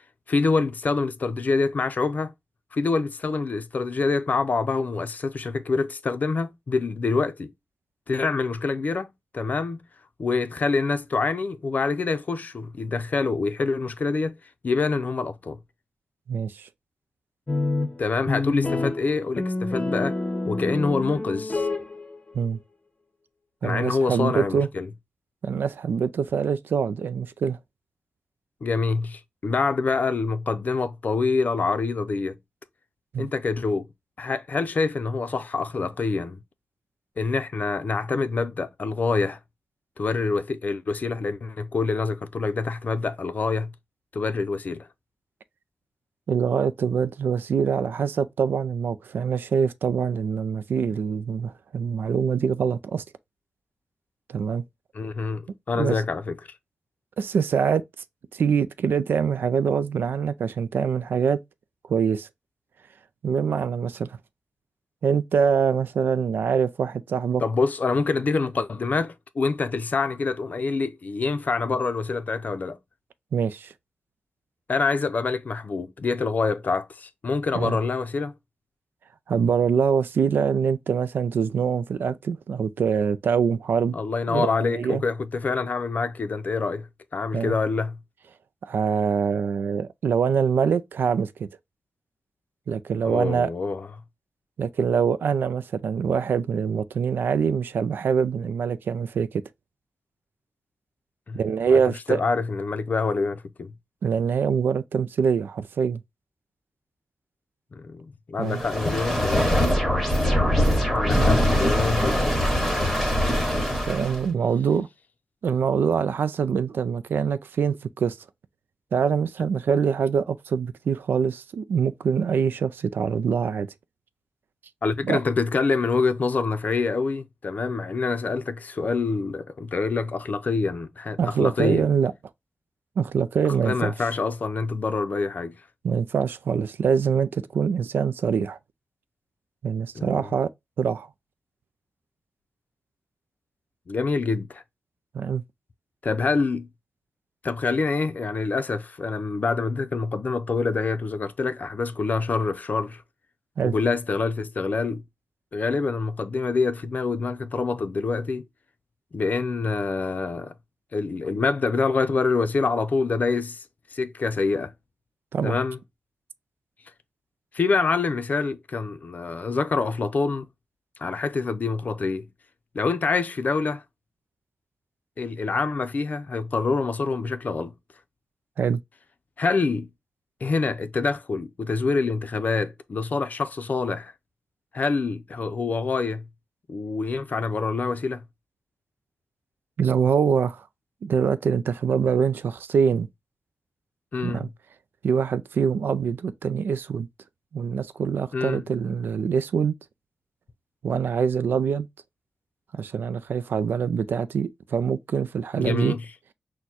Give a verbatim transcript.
في دول بتستخدم الاستراتيجية ديت مع شعوبها، في دول بتستخدم الاستراتيجية ديت مع بعضها، ومؤسسات وشركات كبيرة بتستخدمها دل... دلوقتي تعمل مشكلة كبيرة، تمام، وتخلي الناس تعاني، وبعد كده يخشوا يتدخلوا ويحلوا المشكلة ديت، يبان ان هم الأبطال. ماشي. تمام. هتقول لي استفاد ايه؟ اقول لك استفاد بقى وكأنه هو المنقذ، مم. مع ان الناس هو صانع حبته المشكلة. الناس حبته فقالش تقعد، ايه المشكلة؟ جميل. بعد بقى المقدمة الطويلة العريضة ديت، مم. انت كجو ه- هل شايف ان هو صح اخلاقيا ان احنا نعتمد مبدأ الغاية تبرر الوثي- الوسيلة؟ لان كل اللي انا ذكرته لك ده تحت مبدأ الغاية تبرر الوسيلة. الغاية تبادل الوسيلة على حسب طبعا الموقف. يعني أنا شايف طبعا إن لما في الم- المعلومة دي غلط أصلا. تمام. مهم. انا بس زيك على فكرة. بس ساعات تيجي كده تعمل حاجات غصب عنك عشان تعمل حاجات كويسة. بمعنى مثلا أنت مثلا عارف واحد طب صاحبك. بص، انا ممكن اديك المقدمات وانت هتلسعني كده تقوم قايل لي ينفع نبرر الوسيلة بتاعتها ولا لا. ماشي. انا عايز ابقى ملك محبوب، ديت الغاية بتاعتي، ممكن ابرر حلو. لها وسيلة؟ هتبرر لها وسيلة إن أنت مثلا تزنقهم في الأكل أو ت- تقوم حرب الله ينور عليك. إرهابية. ممكن كنت فعلا هعمل معاك كده. انت ايه رأيك، اعمل كده ولا؟ آه لو انا الملك هعمل كده. لكن لو انا اوه. لكن لو انا مثلا واحد من المواطنين عادي، مش هبقى حابب ان الملك يعمل فيا كده. لان ما انت هي مش هتبقى في... عارف ان الملك بقى هو اللي بيعمل فيك كده. لان هي مجرد تمثيلية حرفيا. مم. عندك حق مليون في المية. عندك حق مليون في المية. فاهم الموضوع الموضوع على حسب انت مكانك فين في القصة. تعالى مثلا نخلي حاجة أبسط بكتير خالص، ممكن أي شخص يتعرض لها عادي. على فكرة انت واحد. بتتكلم من وجهة نظر نفعية قوي، تمام، مع ان انا سألتك السؤال قمت قايل لك اخلاقيا. أخلاقيا اخلاقيا لأ. أخلاقيا ما اخلاقيا ما ينفعش ينفعش. اصلا ان انت تضرر بأي حاجة. ما ينفعش خالص، لازم انت تكون إنسان صريح. لأن مم. الصراحة راحة. جميل جدا. فاهم. طب هل طب خلينا ايه، يعني للاسف انا من بعد ما اديتك المقدمه الطويله دهيت وذكرت لك احداث كلها شر في شر حلو. وكلها استغلال في استغلال، غالبا المقدمه ديت في دماغي ودماغك اتربطت دلوقتي بان آه، ال- المبدا بتاع الغايه تبرر الوسيله على طول ده دايس في سكه سيئه. طبعا. تمام. في بقى معلم مثال كان آه، ذكره افلاطون على حته الديمقراطيه. لو انت عايش في دوله ال- العامه فيها هيقرروا مصيرهم بشكل غلط، حلو. هل هنا التدخل وتزوير الانتخابات لصالح شخص صالح، هل هو هو غاية وينفع نبرر لها وسيلة؟ لو هو دلوقتي الانتخابات ما بين شخصين، امم. نعم، في واحد فيهم أبيض والتاني أسود، والناس كلها اختارت امم. ال- الأسود، وأنا عايز الأبيض عشان أنا خايف على البلد بتاعتي، فممكن في الحالة دي جميل.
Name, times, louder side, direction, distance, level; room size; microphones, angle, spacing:
voice 1, 0.3-2.3 2.7-7.5 8.1-9.8 10.2-14.4 14.6-15.6 18.0-20.2 20.5-21.7 23.6-24.9 28.6-32.4 33.2-33.9 34.2-36.4 37.2-39.4 40.0-43.7 44.1-44.9 54.9-56.4 67.4-72.8 74.7-78.3 83.9-88.0 93.0-93.9 101.3-101.4 101.7-101.8 102.1-103.7 107.7-109.6 110.9-112.4 124.8-131.9 133.6-135.6 140.0-140.3 143.9-144.6 146.0-146.7 147.4-153.0 153.6-155.0 155.5-158.4 159.1-160.5 160.9-163.6 163.9-164.7 165.4-165.8 167.5-170.5 171.0-172.3 172.7-173.8 175.2-177.7 179.4-179.9 180.4-184.1 184.7-186.2 186.7-188.2 194.1-194.5 198.3-198.7 205.6-206.0, left 4 dB, 55° left, 0.5 m, -26 dB
voice 2, 16.3-16.7 22.3-22.6 23.6-24.7 25.4-27.6 33.1-33.3 46.3-53.0 54.3-54.6 55.7-56.0 57.2-57.8 58.3-61.4 61.9-62.3 63.2-64.1 65.0-67.4 73.3-73.7 77.5-77.8 79.3-83.9 84.3-85.0 87.3-87.5 88.6-91.5 92.7-93.5 94.6-99.4 101.3-102.2 104.0-106.0 108.4-108.6 111.1-111.3 113.9-114.9 115.4-118.2 118.9-123.7 125.0-125.2 131.2-132.1 133.0-133.9 135.8-138.6 139.6-140.5 140.8-141.1 145.1-145.4 153.6-153.7 165.3-165.6 178.6-178.8 189.8-190.6 191.0-193.1 194.2-194.5 195.0-197.1 197.5-199.7 200.8-201.9 202.7-205.9, right 6 dB, 85° right, 0.3 m, -24 dB
sound 1, 17.5-22.3, left 2 dB, 30° left, 0.8 m, -28 dB
sound 2, 108.5-114.3, equal, ahead, 1.6 m, -22 dB
6.2 x 2.2 x 2.8 m
wide cardioid pair, 90°, 3 cm